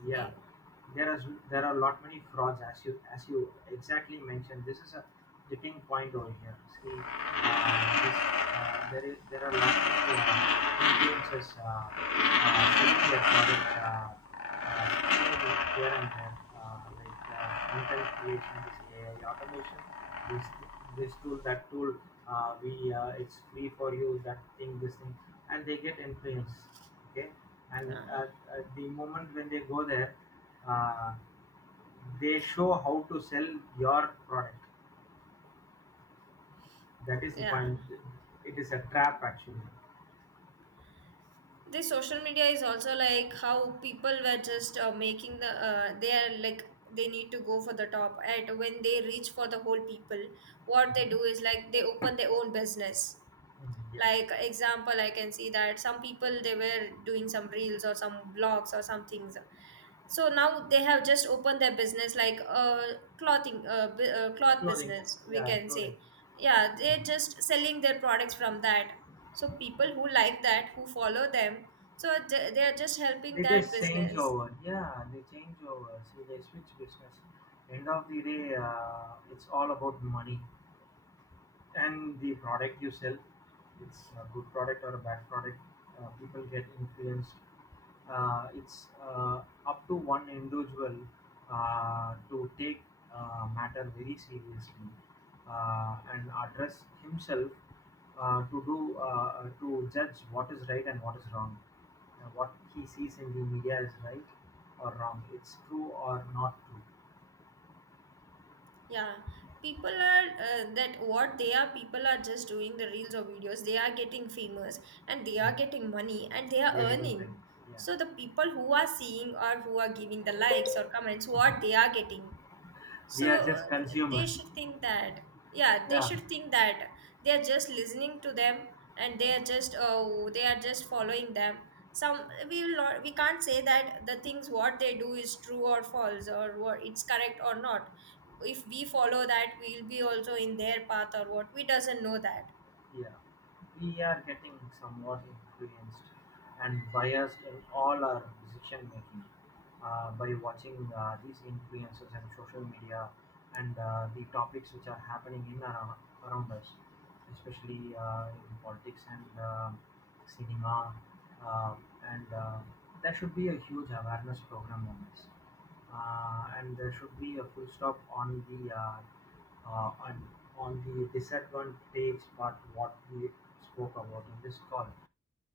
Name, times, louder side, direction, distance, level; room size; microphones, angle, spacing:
voice 1, 1.0-1.9 2.4-3.5 3.9-4.6 5.6-6.3 6.8-7.0 7.4-8.1 8.5-10.4 11.0-11.9 12.4-14.1 14.7-14.9 15.2-16.3 16.6-16.8 17.3-18.4 19.0-19.6 20.3-20.4 21.0-22.0 22.3-23.3 23.6-24.3 24.6-24.9 25.5-26.4 27.2-27.3 27.7-30.1 30.7-31.1 32.2-34.5 37.1-37.8 38.5-39.3 52.0-52.1 53.6-54.0 64.6-64.9 65.3-65.9 73.4-75.2 75.6-76.0 76.3-76.4 77.7-79.1 79.5-80.4 81.7-83.2 84.5-85.5 86.0-86.6 87.0-87.2 88.1-88.5 89.0-91.0 91.5-92.7 93.1-94.1 94.8-94.9 95.5-96.7 97.1-97.5 98.2-100.1 100.3-101.6 102.4-102.5 102.8-104.2 104.8-105.2 105.7-106.5 116.7-117.1 120.5-120.9 123.2-124.3 125.9-126.2 143.8-144.4 144.9-145.2 146.6-148.2 148.7-148.8 149.1-149.2 149.8-151.2 151.5-151.9 152.5-153.1 153.5-154.5 154.9-155.9 156.2-156.6 157.6-158.3 158.7-158.8 159.4-159.8 160.5-160.9 161.4-161.7 162.0-162.6 163.0-165.0 165.9-169.0 169.7-170.1 170.6-173.3 173.8-174.2 174.7-174.9, left 2 dB, 15° left, 0.6 m, -35 dB
sound 1, 6.9-9.1 9.3-11.5 11.8-14.1 14.3-16.4 16.9-18.9 19.2-21.4, left 6 dB, 85° left, 1.1 m, -30 dB
voice 2, 37.4-37.7 41.7-50.4 50.7-53.1 54.0-59.8 60.1-65.9 66.4-69.0 69.3-71.7 72.0-74.2 108.9-109.3 109.6-117.3 117.8-122.3 123.1-123.7 124.1-125.2 125.5-127.0 127.2-131.7 132.0-137.9 138.4-142.5, right 6 dB, 60° right, 0.6 m, -30 dB
11.0 x 4.6 x 4.1 m
head